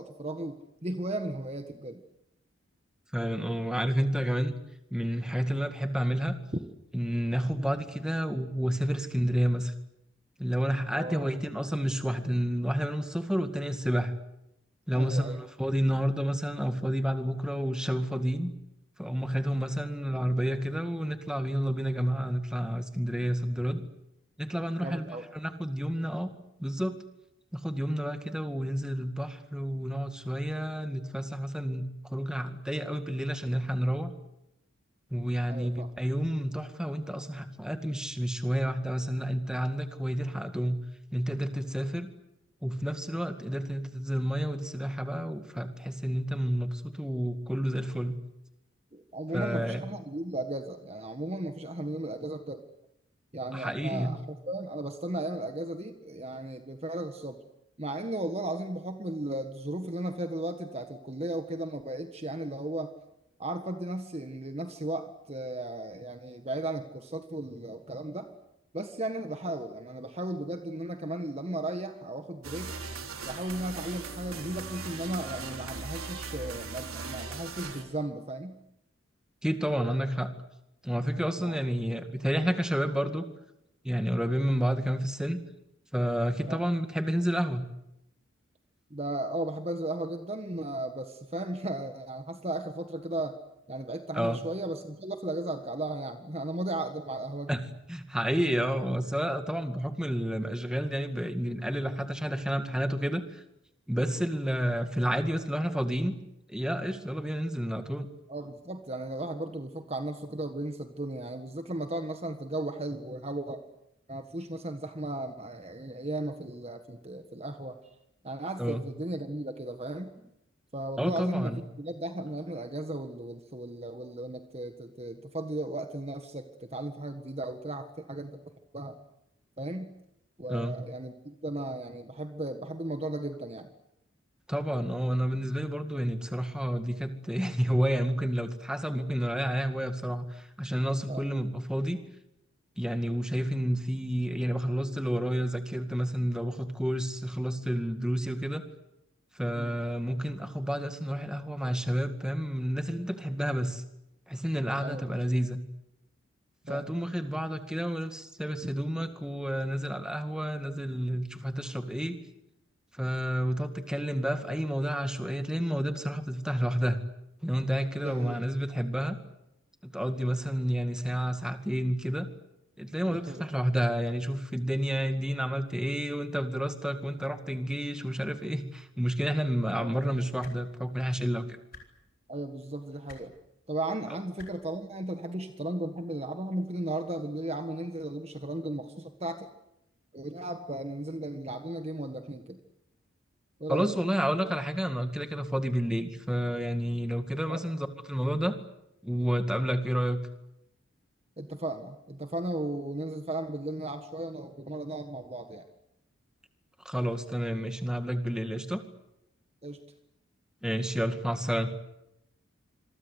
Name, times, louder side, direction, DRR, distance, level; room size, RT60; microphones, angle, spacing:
voice 1, 0.0-2.0 7.6-7.7 10.9-11.3 14.9-15.4 24.8-25.2 35.5-35.9 48.9-52.6 53.3-57.4 57.8-62.9 63.4-68.3 68.7-72.8 73.2-78.6 81.4-81.6 86.5-86.6 88.9-93.4 93.7-97.6 108.3-113.6 114.1-117.9 118.2-120.1 120.7-121.5 121.8-128.4 128.7-129.0 129.6-129.9 130.4-133.7 141.1-141.2 149.5-149.7 154.8-155.2 156.6-156.8 168.0-168.4 173.1-173.5 179.7-180.2 182.3-183.3 183.7-189.5 190.1-192.6 193.6-193.9 197.5-197.6 201.4-205.7 209.6-209.8, right 1 dB, 30° right, 7 dB, 1.4 m, -35 dB
voice 2, 3.1-4.5 4.9-6.3 6.9-9.7 10.4-14.1 14.9-18.5 19.0-23.8 24.4-26.3 26.6-27.0 27.5-34.1 35.1-40.8 41.1-42.1 42.6-48.2 49.3-49.8 53.5-54.2 79.4-80.3 80.8-83.2 83.8-85.4 85.9-87.6 94.1-94.4 97.5-97.6 97.9-103.4 103.9-106.1 106.5-108.1 118.6-118.8 121.0-121.6 130.5-130.8 134.5-142.0 142.8-148.6 149.4-153.8 154.3-155.6 156.7-162.2 162.9-167.0 167.4-169.2 169.8-172.3 172.8-181.6 193.7-198.5 199.0-200.2 206.9-208.8 210.6-211.7, equal, 5° right, 6 dB, 2.1 m, -30 dB
sound 1, 72.4-77.8, right 4 dB, 85° right, 4.2 m, -39 dB
sound 2, 180.4-180.6 181.7-181.8 183.1-183.2 184.4-184.5 185.7-185.8, left 4 dB, 45° left, 4.3 m, -47 dB
27.0 x 23.0 x 8.1 m, 0.84 s
head